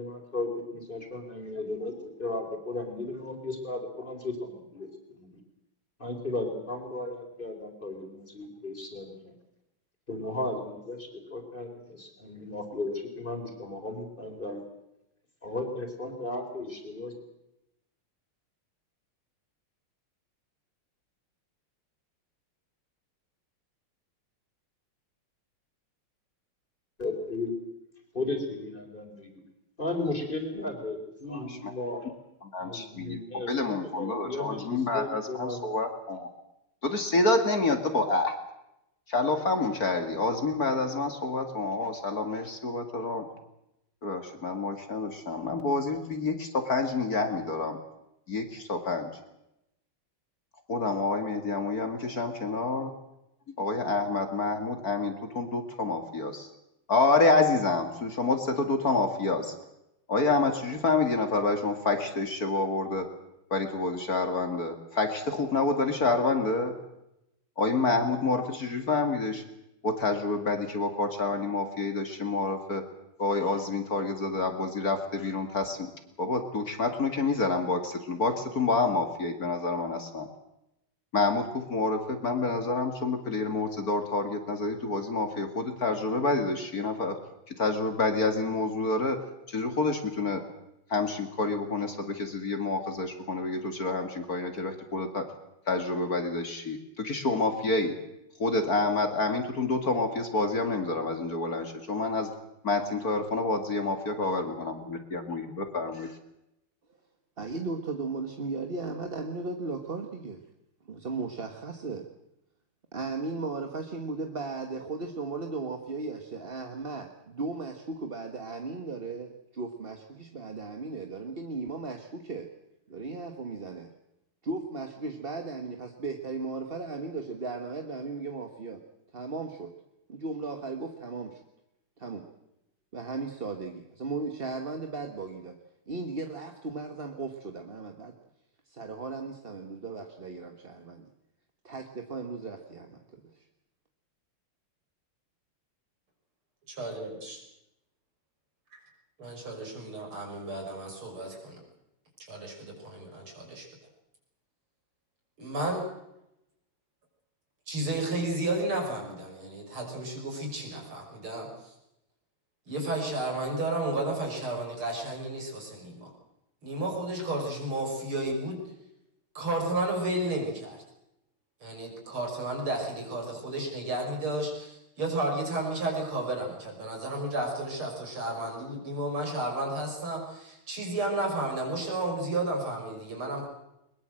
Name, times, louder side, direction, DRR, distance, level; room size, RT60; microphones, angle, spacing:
voice 1, 0.0-5.3 6.0-9.3 10.1-14.6 15.4-17.1 27.0-27.5 28.1-29.3 29.8-32.1 32.6-35.6, left 2 dB, 20° left, 4 dB, 4.4 m, -35 dB
voice 2, 32.4-33.2 33.5-36.3 36.8-38.3 39.1-43.3 44.0-47.8 48.3-49.1 50.7-52.9 53.6-56.5 56.9-59.5 60.1-63.1 63.5-66.8 67.6-69.4 69.8-72.8 73.2-75.9 76.2-80.3 81.1-87.2 87.5-89.2 89.5-90.4 90.9-95.3 95.7-98.0 98.4-102.3 102.6-106.2, left 3 dB, 45° left, 6 dB, 2.5 m, -28 dB
voice 3, 107.4-110.4 110.9-112.1 112.9-122.5 122.9-123.9 124.4-128.8 129.1-129.7 130.1-131.4 132.0-132.3 132.9-135.6 135.9-138.1 138.7-141.1 141.6-143.4, right 3 dB, 30° right, 5 dB, 1.4 m, -36 dB
voice 4, 146.7-147.4 148.7-148.8 149.2-151.6 152.2-153.7 155.4-155.9 157.7-161.7 162.7-166.1 166.6-168.6 169.4-170.8 171.6-183.5, right 1 dB, 70° right, 2 dB, 6.9 m, -32 dB
22.0 x 22.0 x 7.7 m, 0.86 s
omnidirectional pair, 2.4 m